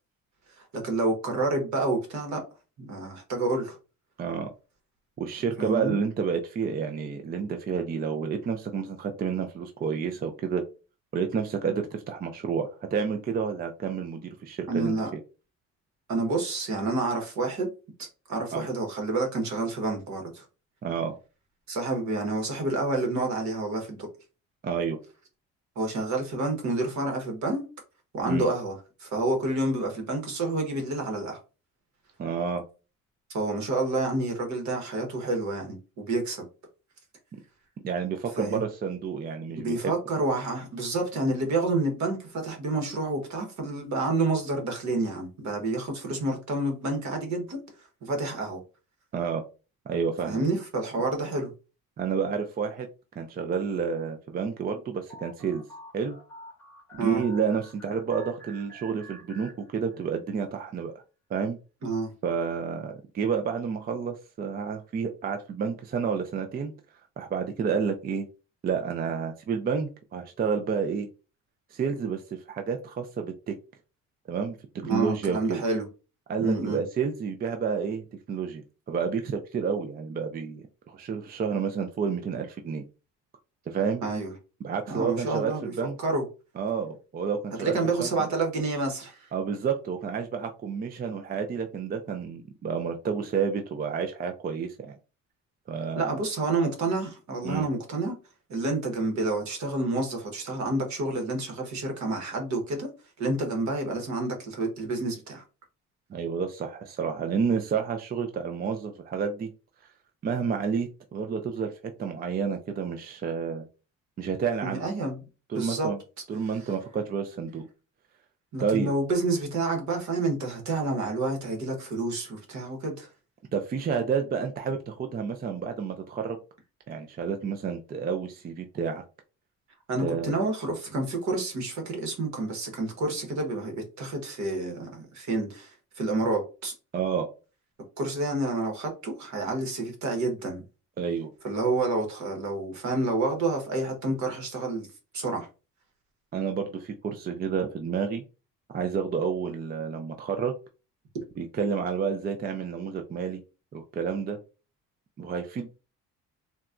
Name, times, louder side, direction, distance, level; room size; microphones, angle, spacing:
voice 1, 0.6-2.4 2.9-3.8 5.6-6.0 14.7-15.1 16.1-17.7 18.0-20.4 21.7-24.1 25.8-27.6 28.1-31.4 33.3-36.5 38.4-38.6 39.6-47.6 48.0-48.6 50.2-51.5 57.0-57.2 61.8-62.1 74.8-75.9 76.4-76.8 84.0-84.3 84.9-85.7 86.0-86.2 87.6-89.3 96.0-98.1 98.5-102.9 103.2-105.4 114.6-115.2 115.5-115.9 118.5-123.1 129.9-136.7 138.0-140.6 141.4-144.9 145.1-145.5, right 2 dB, 60° right, 1.2 m, -29 dB
voice 2, 4.2-4.5 5.2-10.6 11.1-15.2 18.5-18.7 20.8-21.2 24.6-25.0 28.3-28.5 32.2-32.6 37.8-40.0 49.1-49.4 49.9-50.4 52.0-52.9 53.2-55.6 55.9-56.2 56.9-60.9 61.3-61.6 62.2-66.7 67.2-68.3 68.6-71.1 71.7-73.5 74.3-74.6 74.8-75.6 76.3-82.8 83.7-84.0 84.6-86.0 86.6-87.7 88.0-88.3 89.3-94.9 95.7-96.2 97.4-97.7 106.1-109.5 110.2-111.7 112.0-113.7 114.2-114.8 115.5-116.0 116.3-117.6 118.6-118.9 123.5-126.4 126.9-129.0 130.0-130.3 136.9-137.3 141.0-141.3 146.3-148.2 148.7-150.5 151.4-153.4 153.7-154.4 155.2-155.7, right 6 dB, 30° right, 0.4 m, -30 dB
sound 1, 55.1-60.2, equal, 5° left, 1.0 m, -48 dB
3.8 x 2.3 x 2.5 m
cardioid pair, 105°, 31 cm